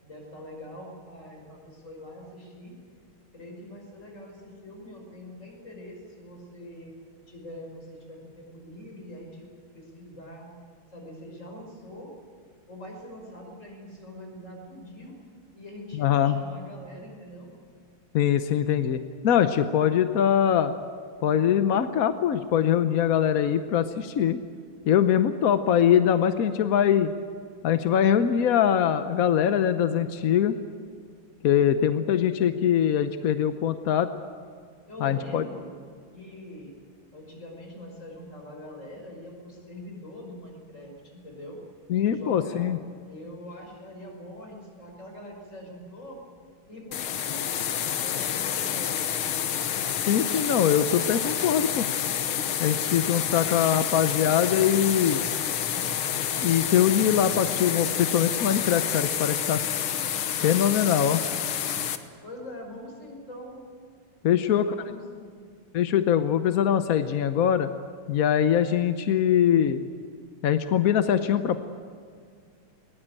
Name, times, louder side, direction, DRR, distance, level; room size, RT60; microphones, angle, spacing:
voice 1, 0.0-2.7 3.3-6.9 7.3-9.5 9.7-10.5 10.9-12.1 12.7-15.1 15.5-17.5 34.9-35.7 36.1-36.7 37.1-41.6 42.1-42.7 43.1-46.2 46.7-49.0 62.2-63.6 64.4-65.3, left 1 dB, 35° left, 1 dB, 5.7 m, -43 dB
voice 2, 16.0-16.4 18.1-20.8 21.2-24.4 24.9-27.1 27.6-30.6 31.4-34.1 35.0-35.4 41.9-42.8 50.1-51.9 52.6-55.2 56.4-59.6 60.4-61.2 64.2-64.7 65.7-67.7 68.1-69.8 70.4-71.6, left 9 dB, 60° left, 10 dB, 0.9 m, -22 dB
sound 1, 46.9-62.0, left 9 dB, 85° left, 2.0 m, -29 dB
20.5 x 19.5 x 8.9 m, 2.1 s
omnidirectional pair, 2.3 m